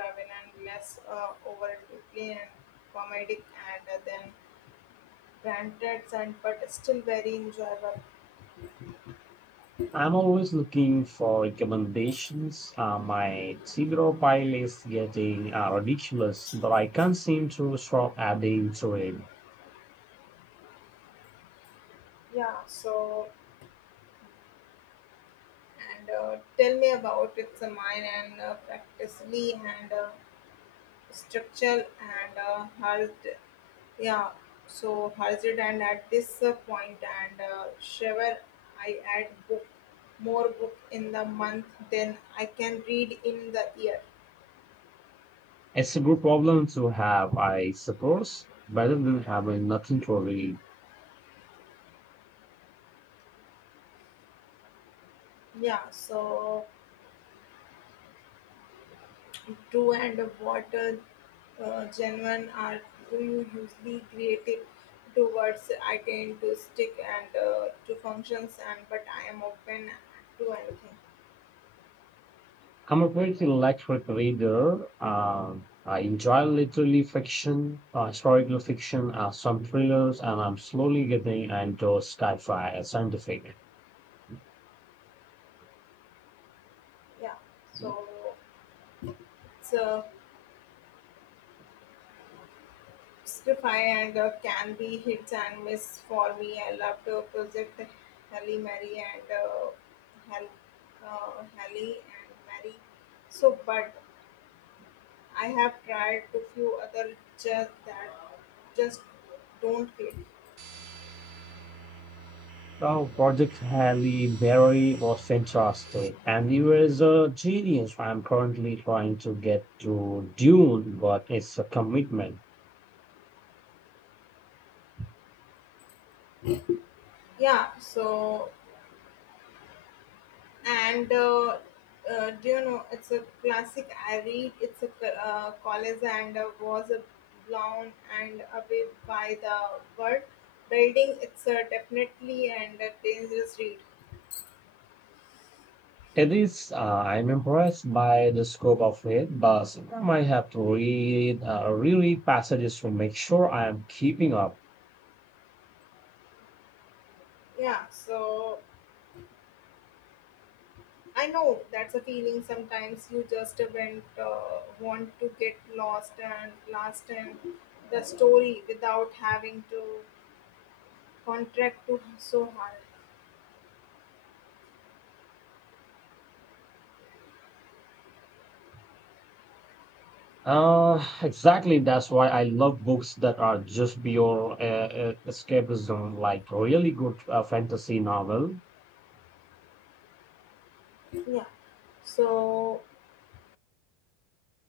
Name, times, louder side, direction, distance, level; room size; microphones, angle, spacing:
voice 1, 0.0-1.8 2.2-2.4 2.9-3.3 3.6-4.3 5.4-6.6 6.8-8.0 9.8-9.9 16.5-16.6 22.3-23.3 25.8-30.2 31.3-33.4 34.0-34.3 34.8-38.4 38.8-39.6 40.2-41.6 41.9-44.0 55.5-56.6 59.7-61.0 61.6-62.8 63.1-64.6 65.2-70.0 70.4-70.7 87.2-87.4 87.8-88.3 89.0-89.1 89.7-90.0 93.5-95.8 96.1-97.7 98.3-99.7 100.3-100.5 101.0-102.0 102.5-102.6 103.3-103.9 105.3-107.1 107.4-108.3 108.8-109.0 109.6-110.1 126.4-126.8 127.4-128.5 130.6-131.6 132.0-132.8 133.1-134.7 135.0-137.0 137.5-140.2 140.7-143.7 157.6-158.6 161.2-167.6 167.9-170.0 171.3-172.8 191.1-191.5 192.2-192.8, left 17 dB, 65° left, 0.4 m, -30 dB
voice 2, 9.9-19.2 45.7-48.4 48.7-50.6 72.9-83.5 84.3-84.4 87.8-87.9 112.8-122.4 146.2-154.5 157.7-157.8 180.4-188.6, right 1 dB, 5° right, 0.4 m, -25 dB
Radio Synthetic Noise, 110.6-116.1, right 7 dB, 55° right, 1.3 m, -47 dB
3.7 x 2.3 x 3.1 m
supercardioid pair, 140°, 0 cm